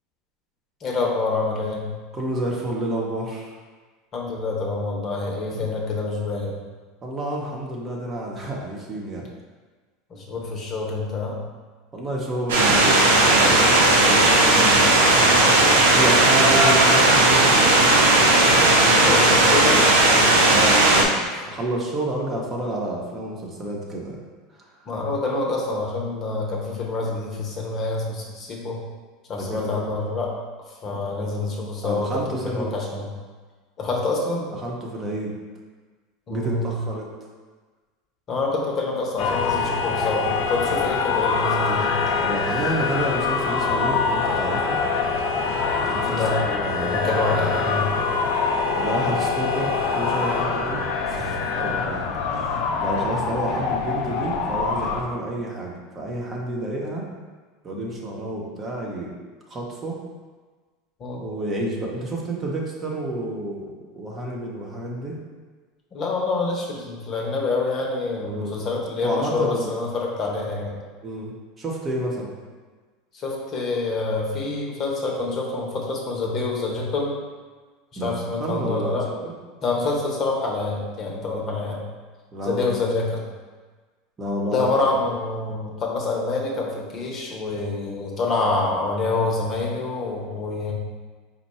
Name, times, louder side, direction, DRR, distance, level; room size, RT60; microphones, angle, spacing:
voice 1, 0.8-1.9 4.1-6.6 10.1-11.4 18.7-19.8 21.3-21.4 24.9-28.8 29.3-30.3 30.8-32.2 32.5-33.1 33.8-34.5 36.3-36.8 38.3-42.0 46.0-46.4 46.8-47.9 61.0-61.2 65.9-70.8 73.1-77.2 78.0-79.1 79.6-81.8 82.4-83.2 84.5-90.7, left 3 dB, 40° left, -1 dB, 0.9 m, -26 dB
voice 2, 2.1-3.5 5.5-5.7 7.0-9.3 11.9-14.9 15.5-17.9 18.6-19.8 20.5-24.2 24.6-24.9 29.4-29.8 30.9-31.3 31.8-32.7 34.6-35.4 36.3-37.1 42.2-44.8 45.7-47.1 48.7-57.0 57.6-59.1 59.5-60.0 61.2-65.2 68.2-68.6 69.0-69.7 71.0-72.4 78.0-78.1 78.4-79.3 81.3-81.5 82.3-82.7 84.2-84.7, right 1 dB, 30° right, -2 dB, 0.9 m, -30 dB
sound 1, 12.5-21.0, right 2 dB, 85° right, 0.6 m, -16 dB
sound 2, 39.2-55.0, left 4 dB, 65° left, 0.5 m, -24 dB
4.4 x 2.3 x 4.2 m, 1.4 s
hypercardioid pair, 95°, 0 cm